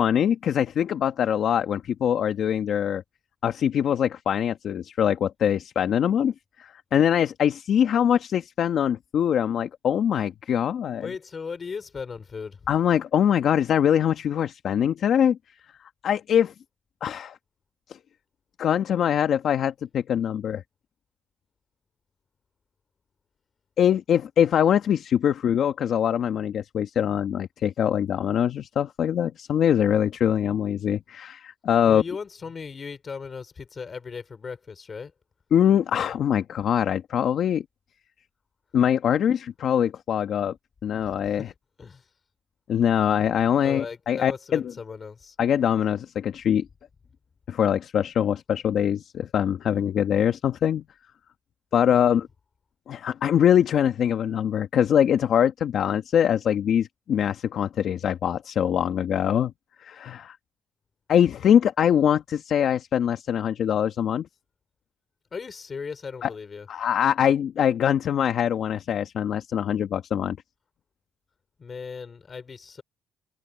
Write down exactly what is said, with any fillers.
funny because I think about that a lot when people are doing their, I'll see people's like finances for like what they spend in a month. And then I, I see how much they spend on food. I'm like, oh my God. Wait, so what do you spend on food? I'm like, oh my God, is that really how much people are spending today? I if gun to my head, if I had to pick a number. If if if I wanted to be super frugal, because a lot of my money gets wasted on like takeout, like Domino's or stuff like that. Some days I really truly am lazy. Uh, you once told me you eat Domino's pizza every day for breakfast, right? Mm, oh my God, I'd probably my arteries would probably clog up. No, I no, I I only oh, I, I, I, get, someone else. I get Domino's. It's like a treat for like special special days if I'm having a good day or something. But um. I'm really trying to think of a number because like it's hard to balance it as like these massive quantities I bought so long ago. I think I want to say I spend less than a hundred dollars a month. Are you serious? I don't I, believe you. I, I I gun to my head when I say I spend less than a hundred bucks a month. Man, I'd be so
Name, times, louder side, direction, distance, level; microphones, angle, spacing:
voice 1, 0.0-3.0 3.4-11.1 12.7-15.4 16.0-16.5 17.0-17.4 18.6-20.6 23.8-32.0 35.5-37.6 38.7-40.5 40.8-41.5 42.7-44.7 45.4-46.6 47.5-50.8 51.7-52.3 52.9-59.5 59.8-60.4 61.1-64.3 66.2-66.3 66.7-70.4, left 9 dB, 65° left, 1.5 m, -23 dB
voice 2, 11.0-12.6 31.9-35.1 41.2-41.5 41.8-42.0 43.6-45.3 51.9-52.2 65.3-66.7 71.6-72.8, left 5 dB, 40° left, 4.8 m, -37 dB
cardioid pair, 90°, 0 cm